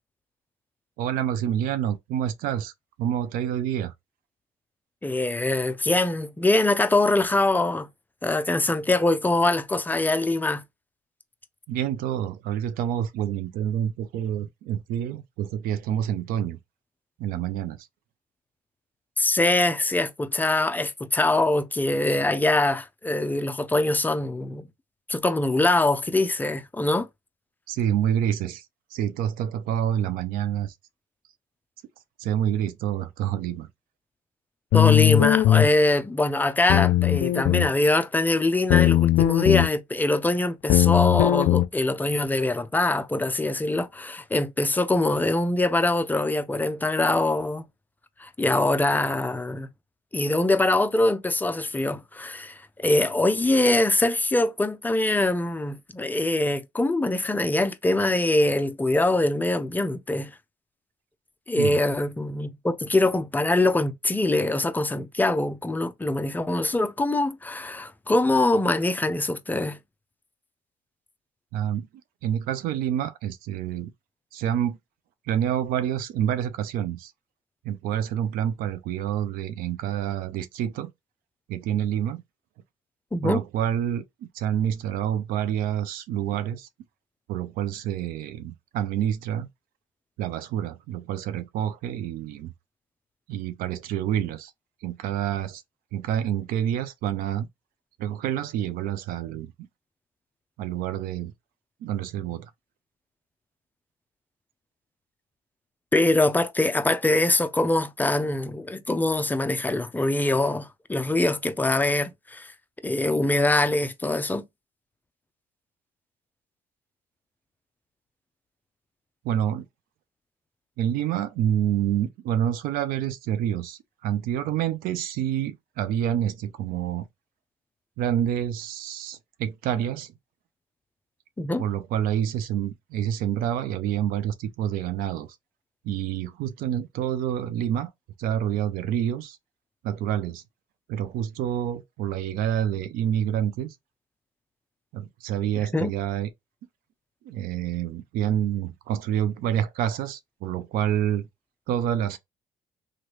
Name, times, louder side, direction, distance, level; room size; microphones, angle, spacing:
voice 1, 1.0-2.7 3.0-3.9 11.7-16.6 17.2-17.8 27.7-28.7 28.9-30.7 32.2-33.7 61.6-61.8 71.5-71.9 72.2-73.9 74.3-74.8 75.3-77.1 77.6-80.9 81.5-82.2 83.2-84.0 84.3-86.7 87.3-89.5 90.2-92.5 93.3-94.5 94.8-95.6 95.9-97.5 98.0-99.5 100.6-101.3 101.8-102.5 119.2-119.6 120.8-127.1 128.0-130.1 131.6-135.3 135.8-137.9 138.2-139.4 139.8-140.4 140.9-143.8 144.9-146.3 147.3-151.3 151.7-152.2, right 10 dB, 75° right, 0.4 m, -27 dB
voice 2, 5.0-7.9 8.2-10.6 19.2-24.6 25.1-27.1 34.7-47.6 48.2-49.7 50.1-60.3 61.5-69.8 83.1-83.4 105.9-112.5 112.8-114.4 131.4-131.6 145.7-145.9, left 2 dB, 10° left, 0.4 m, -23 dB
sound 1, 34.7-35.7 36.7-37.7 38.7-39.7 40.7-41.7, left 13 dB, 75° left, 0.4 m, -19 dB
3.1 x 2.4 x 3.0 m
cardioid pair, 105°, 15 cm